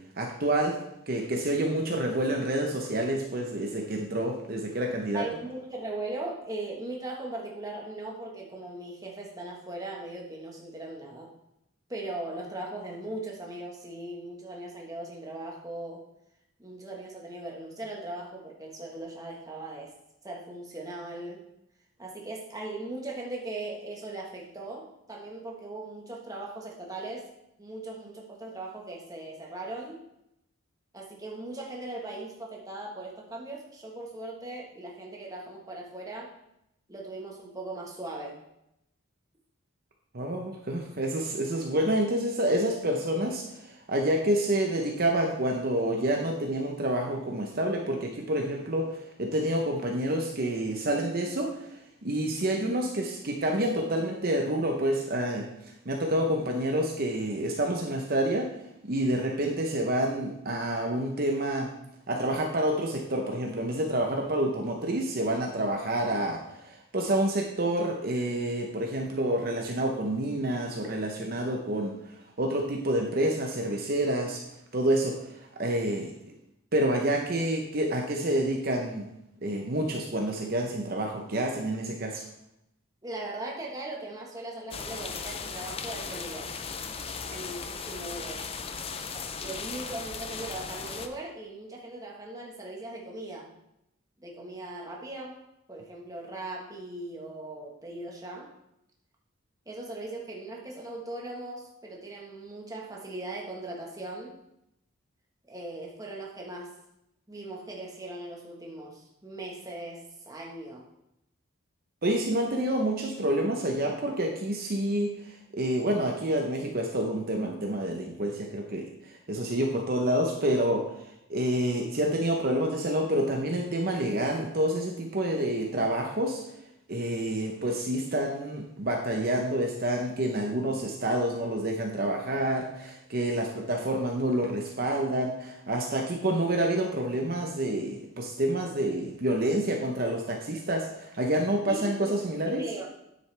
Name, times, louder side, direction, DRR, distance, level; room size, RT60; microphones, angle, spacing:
voice 1, 0.2-0.8 1.1-5.2 40.1-55.5 55.9-58.5 58.9-61.7 62.1-71.9 72.4-74.4 74.7-76.1 76.7-79.1 79.4-82.2 112.0-120.9 121.3-126.4 126.9-142.6, right 1 dB, 45° right, 1 dB, 0.9 m, -28 dB
voice 2, 5.1-11.3 11.9-16.0 16.6-19.9 20.2-21.4 22.0-27.3 27.6-30.0 30.9-36.3 36.9-38.4 83.0-86.5 87.3-88.4 89.4-93.5 94.2-95.4 95.7-98.5 99.6-104.4 105.5-106.8 107.3-110.9 141.7-142.2 142.6-142.8, right 2 dB, 15° right, -2 dB, 1.4 m, -39 dB
sound 1, 84.7-91.1, left 5 dB, 25° left, 0.5 m, -37 dB
9.5 x 8.0 x 3.4 m, 0.82 s
head